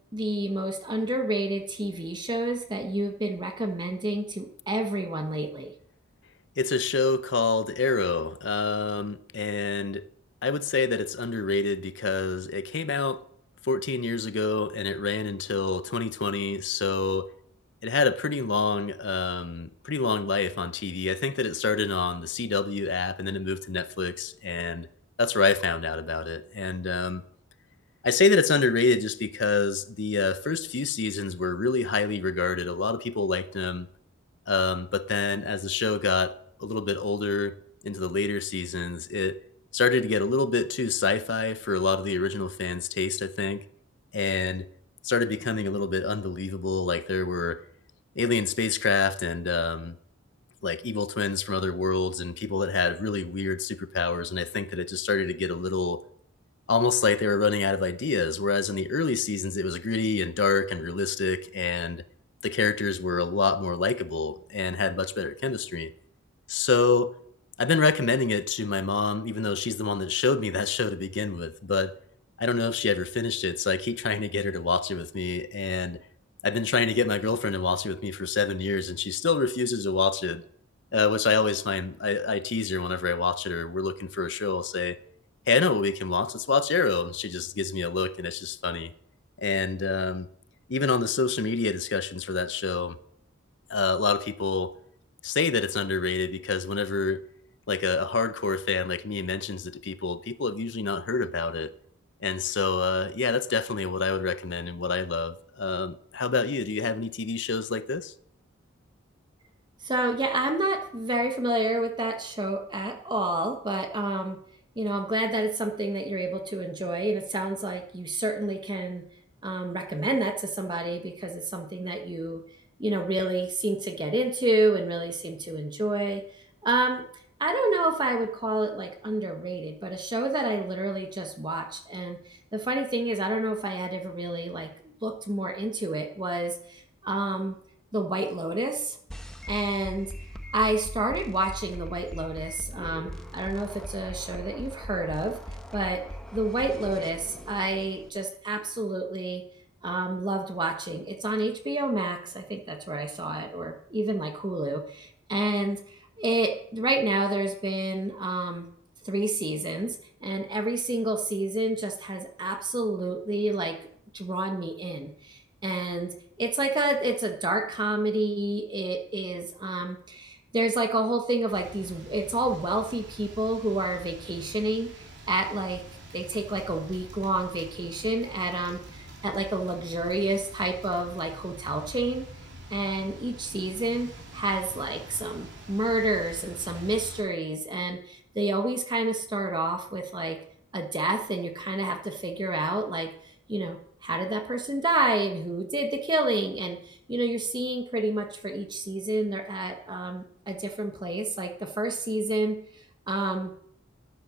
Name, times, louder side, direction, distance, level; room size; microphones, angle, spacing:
voice 1, 0.1-5.7 109.8-114.4 114.8-119.1 119.4-122.4 122.8-126.2 126.6-127.0 127.4-137.6 137.9-139.0 139.5-140.1 140.5-145.4 145.7-146.1 146.3-149.4 149.8-158.7 159.0-163.9 164.1-175.8 176.1-182.2 182.7-190.4 190.7-202.6 203.1-203.5, right 2 dB, 20° right, 1.2 m, -29 dB
voice 2, 6.6-10.0 10.4-13.2 13.6-17.3 17.8-24.9 25.2-27.2 28.0-33.9 34.5-36.3 36.6-37.5 37.8-39.4 39.7-43.6 44.1-44.7 45.0-47.6 48.2-50.0 50.6-56.0 56.7-62.0 62.4-65.9 66.5-67.1 67.6-71.9 72.4-76.0 76.4-80.4 80.9-85.0 85.5-88.9 89.4-90.3 90.7-93.0 93.7-94.7 95.2-97.2 97.7-101.7 102.2-108.1, left 4 dB, 65° left, 0.7 m, -27 dB
sound 1, 139.1-148.1, equal, 5° left, 1.0 m, -40 dB
sound 2, 171.5-187.2, right 1 dB, 60° right, 3.6 m, -46 dB
13.5 x 10.0 x 6.3 m
head